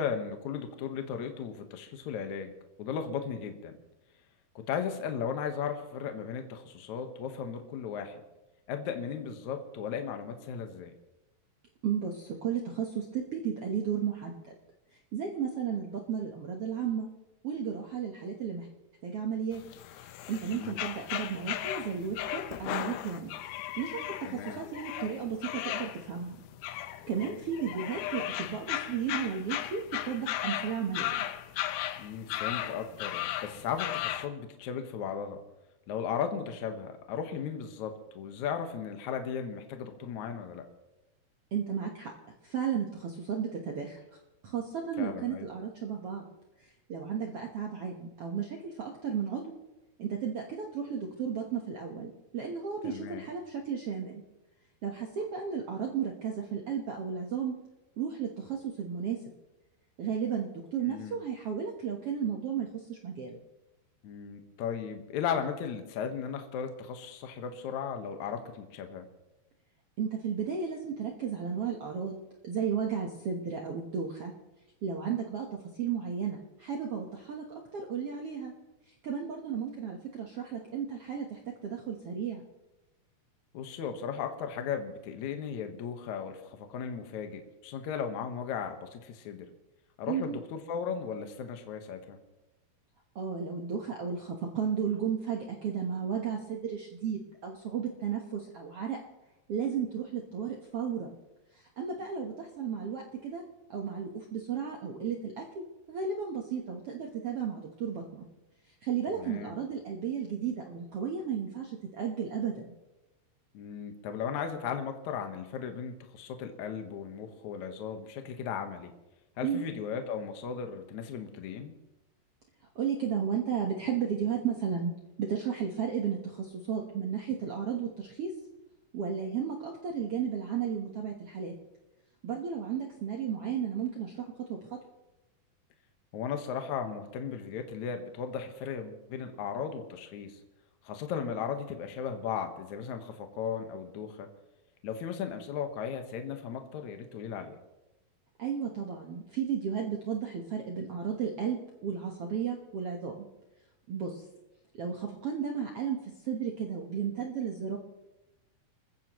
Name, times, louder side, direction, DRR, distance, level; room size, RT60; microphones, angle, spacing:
voice 1, 0.0-2.5 2.8-3.7 4.6-8.2 8.7-10.9 20.5-20.8 24.2-24.6 27.2-27.4 32.0-35.4 35.9-40.6 45.0-45.5 52.8-53.2 60.9-61.2 64.0-69.1 83.5-89.5 90.0-92.2 109.1-109.5 113.5-118.9 119.4-121.7 136.1-140.4 140.8-144.3 144.8-147.6, left 7 dB, 60° left, 5 dB, 2.2 m, -36 dB
voice 2, 11.8-14.3 15.1-17.1 17.4-18.7 19.0-19.6 19.9-23.3 23.8-26.4 27.1-29.8 30.1-31.2 41.5-42.1 42.4-44.0 44.4-46.3 46.9-49.5 50.0-54.2 54.8-57.5 58.0-59.2 60.0-63.4 70.0-72.2 72.4-74.3 74.8-75.5 75.8-77.4 77.7-78.5 79.0-82.4 90.1-90.4 93.1-99.0 99.5-101.1 101.5-103.4 103.7-108.2 108.8-112.8 119.4-119.7 122.7-124.9 125.2-128.3 128.9-131.5 132.2-134.6 148.4-153.3 153.9-154.2 154.8-157.8, right 7 dB, 85° right, 1 dB, 1.3 m, -34 dB
sound 1, 19.5-34.3, left 13 dB, 85° left, 2.9 m, -36 dB
29.5 x 15.0 x 3.1 m, 0.99 s
omnidirectional pair, 4.7 m